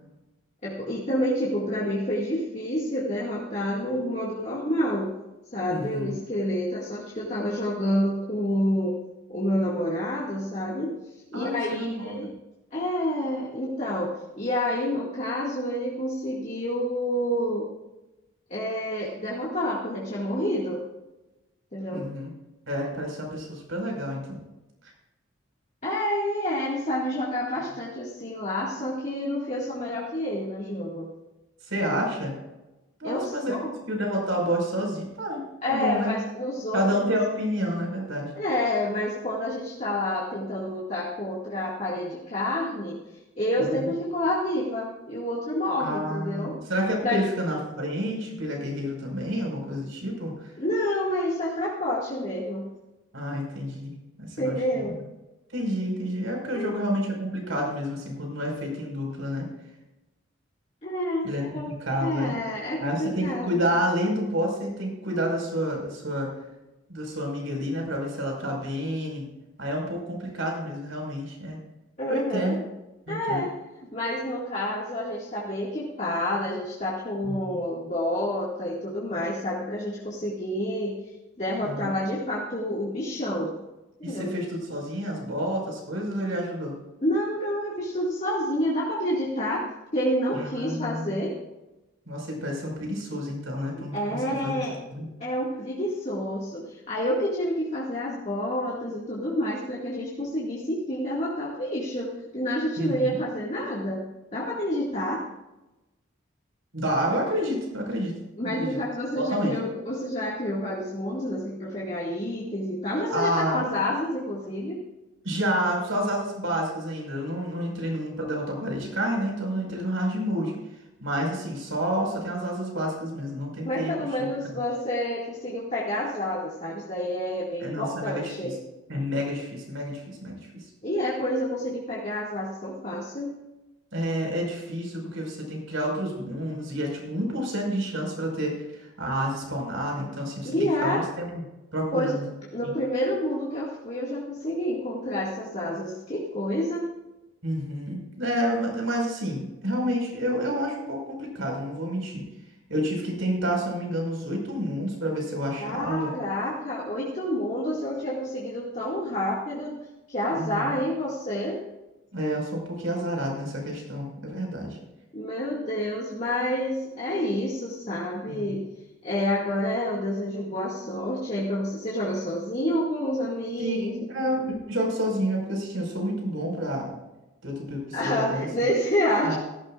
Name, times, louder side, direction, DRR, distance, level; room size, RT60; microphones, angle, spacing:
voice 1, 0.6-5.1 5.5-9.0 9.3-11.0 11.3-12.3 12.7-17.7 18.5-20.8 21.7-22.1 25.8-31.1 33.0-33.7 35.6-36.8 38.4-43.0 43.4-46.5 47.0-47.2 50.6-52.6 54.4-55.0 56.5-56.8 60.8-61.7 62.0-63.6 72.0-72.6 73.1-73.5 73.9-80.9 81.4-83.5 84.0-84.3 87.0-89.6 89.9-91.3 93.7-94.8 95.2-102.1 102.3-104.0 104.3-105.2 108.4-114.8 123.6-128.5 130.8-133.3 140.4-141.1 141.9-142.2 142.5-146.9 155.6-159.8 160.1-161.6 165.1-168.6 169.0-173.9 177.9-179.3, left 1 dB, 35° left, -5 dB, 2.1 m, -28 dB
voice 2, 5.7-6.1 11.3-12.2 21.9-22.3 22.7-24.4 31.6-32.4 33.0-33.6 33.9-36.1 36.7-38.3 43.6-43.9 45.8-50.5 53.1-54.9 55.5-59.5 61.2-62.3 62.8-66.3 66.9-69.3 69.6-71.6 72.1-72.6 73.1-73.4 77.2-77.6 81.6-81.9 84.0-86.8 90.3-91.2 92.1-94.6 94.9-95.0 102.8-103.2 106.7-108.1 108.4-108.8 109.3-109.6 113.1-113.6 115.2-120.5 121.0-123.9 124.2-124.3 127.6-128.6 128.9-130.4 133.9-141.4 141.7-142.2 142.6-142.7 147.4-152.2 152.7-156.1 160.3-160.7 162.1-164.8 168.3-168.5 173.6-176.9 177.4-178.5 179.2-179.4, equal, 80° right, 1 dB, 5.2 m, -29 dB
16.5 x 15.0 x 2.5 m, 1.0 s
head